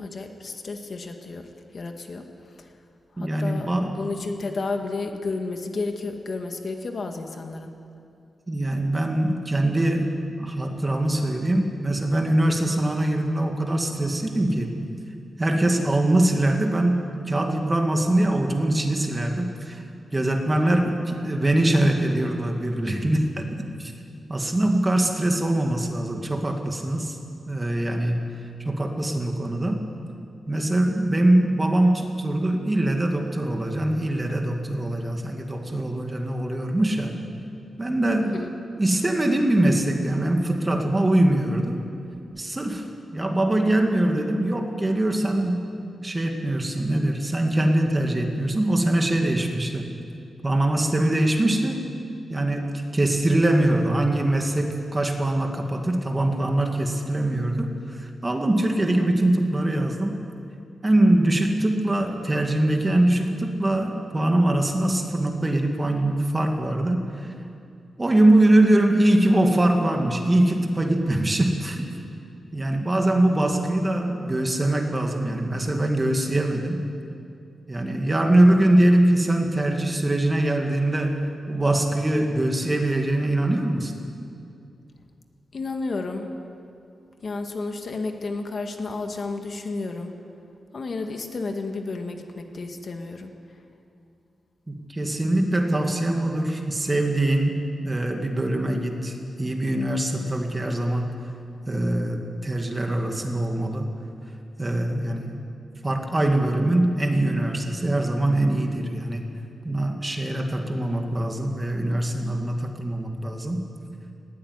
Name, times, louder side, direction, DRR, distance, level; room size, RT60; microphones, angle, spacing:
voice 1, 0.0-1.4 1.7-2.3 2.6-2.7 3.2-7.7 38.2-38.5 85.5-86.3 87.2-90.1 90.7-93.3, left 3 dB, 50° left, 4 dB, 2.0 m, -31 dB
voice 2, 3.2-4.0 8.5-10.1 10.4-14.8 15.4-19.8 20.1-23.4 23.8-23.9 24.3-27.2 27.5-28.3 28.6-29.8 30.5-37.1 37.8-38.4 38.8-41.8 42.4-45.7 46.0-49.9 50.4-51.9 52.3-60.2 60.8-67.3 68.0-71.8 72.5-76.8 77.7-81.2 81.5-83.9 94.7-97.6 97.8-101.2 101.7-103.9 104.6-105.4 105.8-109.3 109.6-113.6, right 1 dB, 20° right, 3 dB, 2.3 m, -23 dB
19.5 x 18.0 x 9.6 m, 2.5 s
wide cardioid pair, 125°, 0 cm